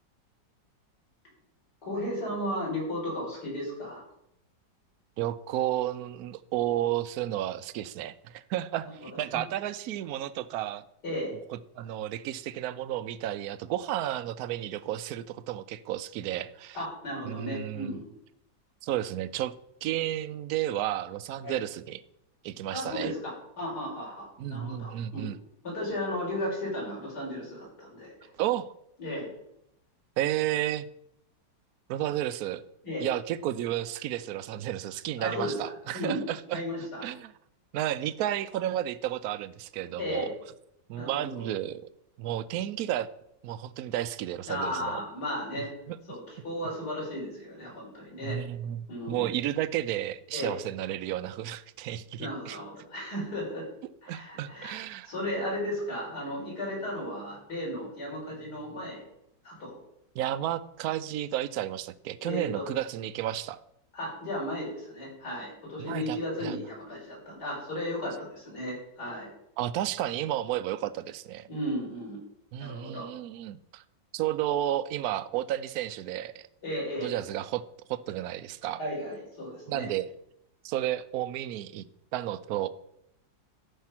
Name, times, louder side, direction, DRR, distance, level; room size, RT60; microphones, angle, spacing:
voice 1, 1.8-4.0 9.0-9.4 11.0-11.3 16.7-18.1 21.4-21.6 22.7-25.3 25.6-28.1 29.0-29.3 32.8-33.1 35.2-36.2 36.5-37.1 40.0-40.3 41.0-41.4 44.5-45.7 46.1-48.4 48.9-49.3 50.3-50.6 52.2-53.7 54.0-59.0 59.4-59.8 62.2-62.7 63.9-69.3 71.5-72.2 72.6-73.1 76.6-77.1 78.8-79.9, left 1 dB, 60° left, -4 dB, 5.9 m, -35 dB
voice 2, 5.2-10.8 11.8-16.8 17.3-18.0 18.8-19.5 19.8-22.0 22.4-23.1 24.4-25.4 28.4-28.7 30.2-30.9 31.9-32.6 33.0-36.6 37.0-37.3 37.7-40.3 40.9-41.9 42.2-43.1 43.4-45.0 45.5-46.0 48.2-52.6 54.1-55.1 60.1-63.6 65.8-66.6 69.6-71.5 72.5-73.8 74.1-76.5 77.0-77.6 77.9-78.8 79.7-80.1 80.6-81.8 82.1-82.7, right 12 dB, 70° right, 15 dB, 0.9 m, -32 dB
13.0 x 5.5 x 5.9 m, 0.78 s
omnidirectional pair, 2.0 m